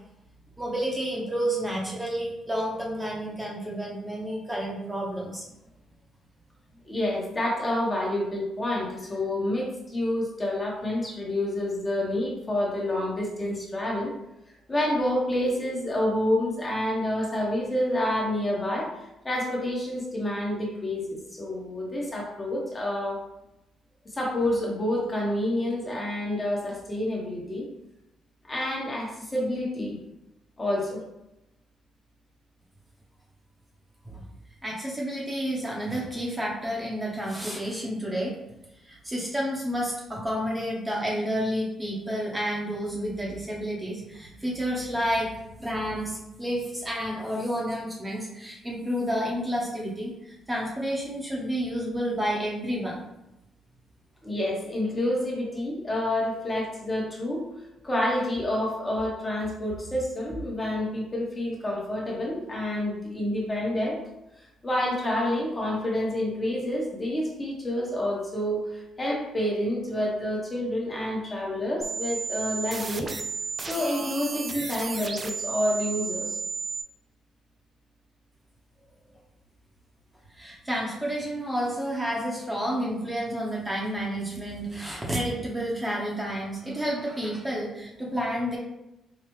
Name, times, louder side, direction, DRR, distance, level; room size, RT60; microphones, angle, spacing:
voice 1, 0.6-5.4 34.0-34.3 34.6-38.3 38.8-45.3 45.6-53.0 80.3-88.6, equal, 15° right, -3 dB, 1.0 m, -30 dB
voice 2, 6.9-14.1 14.7-18.9 19.2-23.2 24.1-27.7 28.4-30.0 30.6-31.0 54.2-57.4 57.8-64.0 64.6-73.1 73.7-76.4, left 1 dB, 25° left, -3 dB, 1.2 m, -28 dB
sound 1, 71.8-76.8, right 4 dB, 30° right, 0.4 m, -33 dB
4.9 x 2.4 x 3.1 m, 0.91 s
cardioid pair, 90°, 0 cm